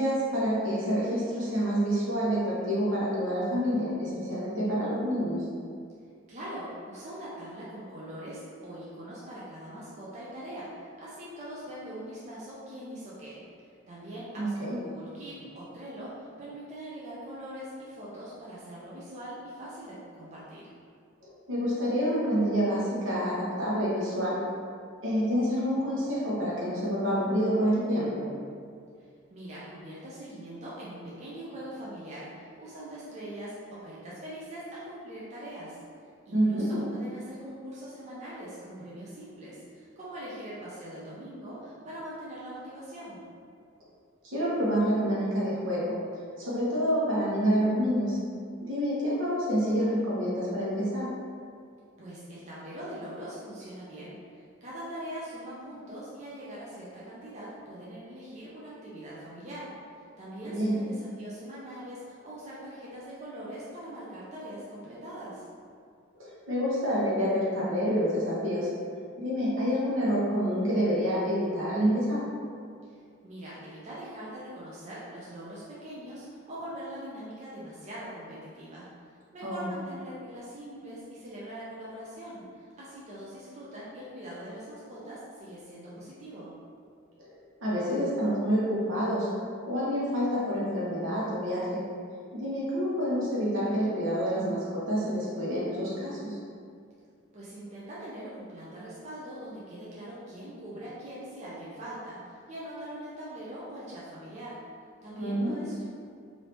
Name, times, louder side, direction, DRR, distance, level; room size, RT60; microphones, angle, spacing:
voice 1, 0.0-5.4 14.4-14.8 21.2-24.4 25.0-28.3 36.3-36.8 44.2-48.2 48.6-51.1 60.4-60.8 66.2-68.7 69.2-72.2 79.4-79.7 87.2-87.3 87.6-89.3 89.7-91.8 92.3-96.4 105.2-105.5, equal, 75° right, -7 dB, 1.0 m, -28 dB
voice 2, 6.3-13.4 13.9-20.7 29.3-35.8 36.3-43.2 52.0-59.7 60.2-65.4 72.8-86.5 97.3-104.6 105.0-105.9, right 1 dB, 35° right, -8 dB, 0.5 m, -42 dB
3.2 x 2.7 x 2.9 m, 2.2 s
head